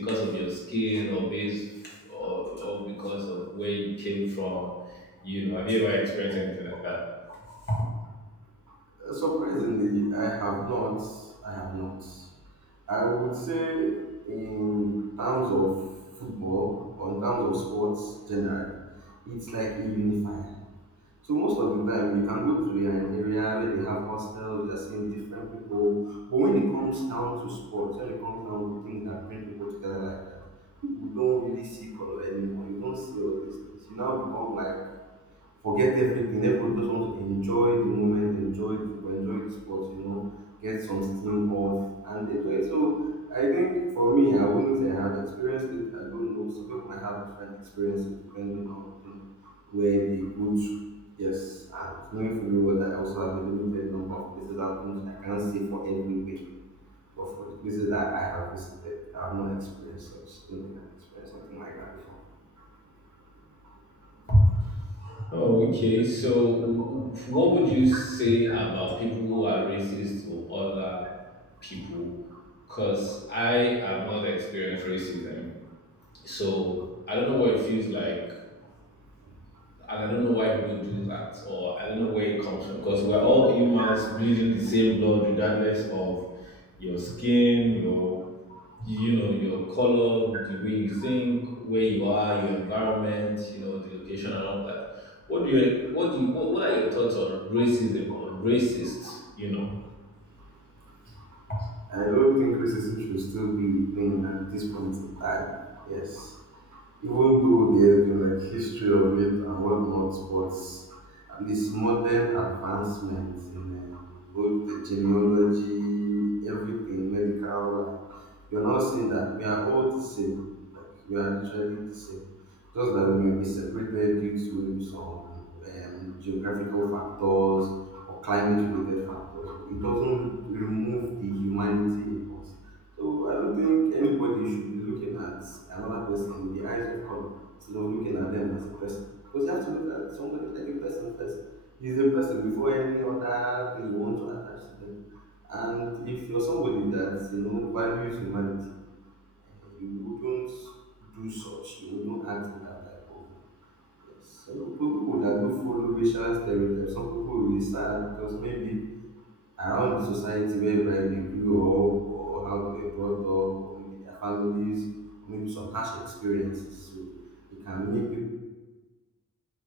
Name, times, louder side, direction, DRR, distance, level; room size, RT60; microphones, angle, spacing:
voice 1, 0.0-4.7 5.2-6.9 7.7-7.8 64.3-64.7 65.0-71.0 71.6-72.1 72.7-75.4 76.2-76.8 77.1-78.2 79.9-86.2 86.8-88.2 88.5-99.7 101.5-101.6, equal, 30° left, -6 dB, 1.5 m, -26 dB
voice 2, 9.0-12.3 12.9-13.9 14.2-15.8 16.2-18.7 19.3-20.5 21.3-30.4 30.8-34.8 35.6-40.2 40.6-41.8 42.0-43.0 43.3-47.5 47.8-48.0 48.3-49.2 49.7-50.7 51.2-56.4 57.2-60.7 61.1-62.0 68.8-69.0 72.7-72.8 83.8-83.9 89.0-89.1 101.9-105.5 105.9-106.3 107.0-110.8 111.3-118.2 118.5-120.4 120.7-122.2 122.7-127.7 127.9-132.4 133.0-135.3 135.7-137.3 137.7-139.0 139.3-141.3 141.8-144.9 145.5-148.6 149.8-150.7 151.2-153.2 154.5-158.8 159.6-164.8 165.3-166.5 166.9-167.1 167.7-168.2, right 1 dB, 60° right, -1 dB, 0.8 m, -28 dB
3.5 x 2.6 x 3.4 m, 1.2 s
cardioid pair, 60°, 34 cm